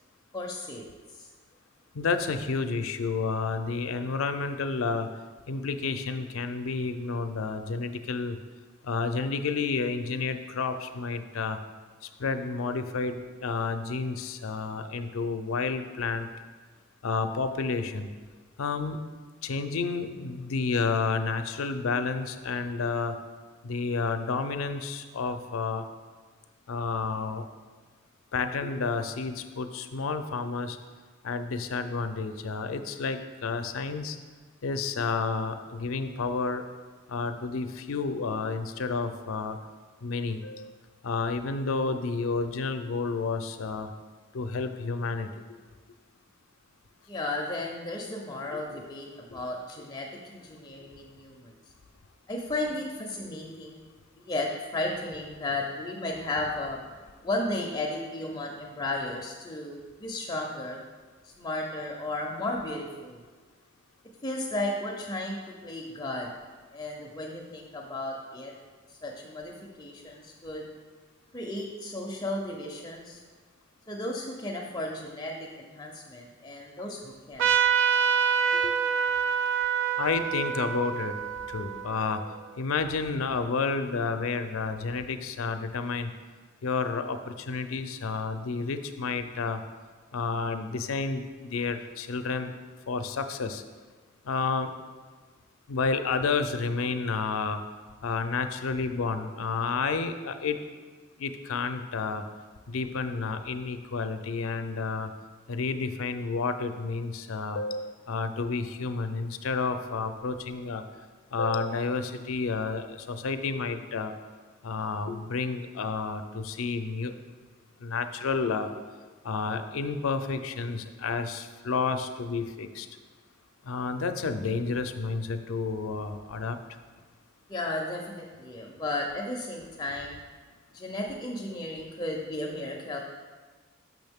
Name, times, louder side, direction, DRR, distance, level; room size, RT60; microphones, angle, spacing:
voice 1, 0.3-0.9 1.1-1.3 47.1-51.6 52.3-53.9 54.2-56.8 57.2-60.8 61.2-63.2 64.2-66.3 66.7-68.5 69.0-70.7 71.3-73.2 73.9-77.5 127.5-130.2 130.7-133.0, left 2 dB, 20° left, 0 dB, 0.5 m, -34 dB
voice 2, 1.9-5.1 5.5-8.4 8.8-11.6 12.2-16.3 17.0-18.1 18.6-19.0 19.4-23.1 23.6-25.8 26.7-27.4 28.3-30.8 31.2-34.2 34.6-36.6 37.1-39.6 40.0-40.7 41.0-43.9 44.3-45.3 48.7-48.8 49.3-49.4 78.6-78.7 80.0-81.1 81.5-82.2 82.6-86.1 86.6-89.6 90.1-92.5 92.9-93.6 94.3-94.7 95.7-97.6 98.0-100.6 101.2-102.2 102.7-105.1 105.5-110.8 111.3-114.1 114.6-117.1 117.8-118.7 119.2-122.9 123.6-126.6, left 4 dB, 80° left, 8 dB, 0.5 m, -30 dB
Trumpet, 77.4-82.5, right 7 dB, 60° right, 0.3 m, -26 dB
6.2 x 6.1 x 3.5 m, 1.4 s
head